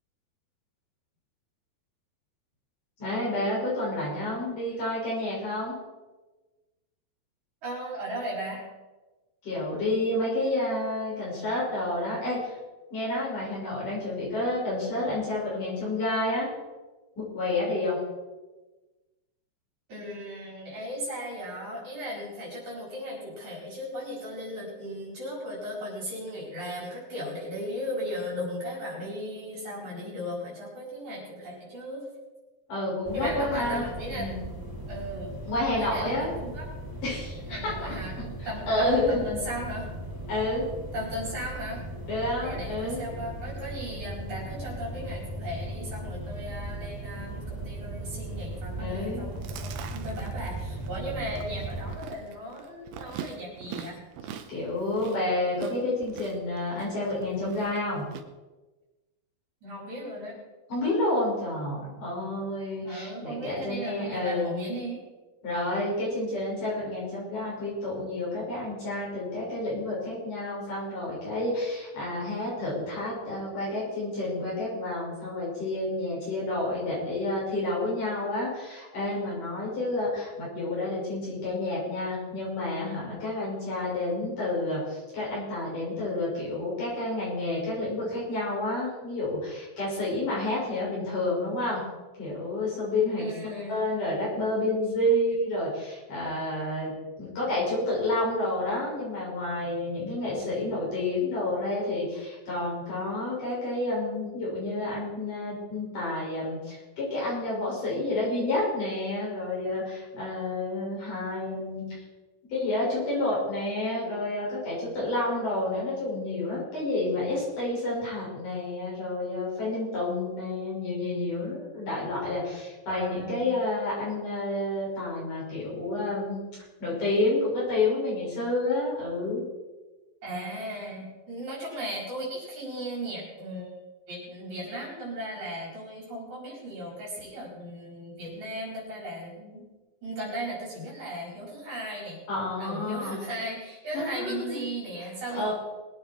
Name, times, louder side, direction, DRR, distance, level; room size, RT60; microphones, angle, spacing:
voice 1, 3.0-5.8 9.4-12.6 12.9-16.5 17.2-18.0 32.7-34.4 35.5-36.3 37.0-37.7 38.4-39.2 40.3-40.7 42.1-43.0 48.8-49.3 54.5-58.1 60.7-64.5 65.4-91.8 92.2-93.3 93.7-96.9 97.2-112.0 112.5-126.4 126.8-129.4 142.3-143.2 143.9-144.6 145.3-145.5, left 2 dB, 50° left, -7 dB, 7.6 m, -29 dB
voice 2, 7.6-8.6 19.9-32.0 33.1-34.3 34.9-35.3 35.8-36.7 37.5-39.9 40.9-41.8 42.4-54.0 59.6-60.4 62.8-65.0 93.2-93.8 122.9-123.6 130.2-133.7 134.1-139.6 140.0-142.2 142.6-145.5, equal, 45° right, -4 dB, 6.1 m, -36 dB
sound 1, 33.0-52.0, right 1 dB, 15° right, 0.8 m, -38 dB
Chewing mastication, 49.2-58.2, right 9 dB, 80° right, 3.0 m, -44 dB
22.0 x 9.1 x 4.6 m, 1.2 s
omnidirectional pair, 4.6 m